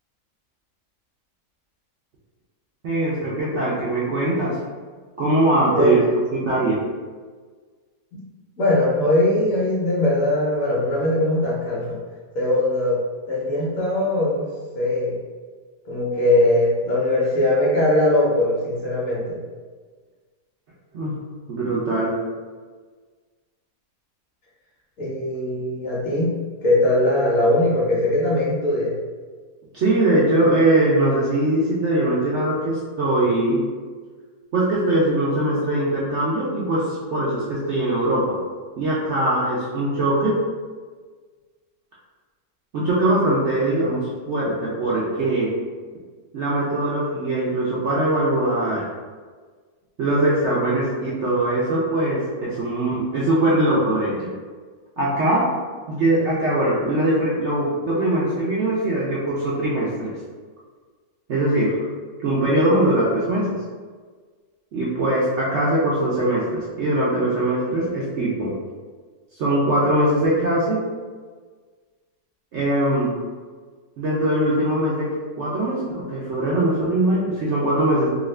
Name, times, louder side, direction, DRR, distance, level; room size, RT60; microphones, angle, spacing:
voice 1, 2.8-4.5 5.2-6.0 6.3-6.8 20.9-21.1 21.5-22.1 29.7-33.6 34.5-38.4 38.8-40.4 42.7-45.5 46.3-48.9 50.0-54.3 55.0-55.5 55.9-60.1 61.3-61.9 62.2-63.6 64.7-68.5 69.4-70.8 72.5-73.1 74.0-78.1, right 1 dB, 60° right, -7 dB, 0.7 m, -21 dB
voice 2, 8.6-12.0 12.3-13.0 13.3-14.5 14.8-15.2 15.9-19.4 25.0-29.0, left 1 dB, 60° left, -5 dB, 1.0 m, -20 dB
2.8 x 2.6 x 3.1 m, 1.5 s
omnidirectional pair, 1.7 m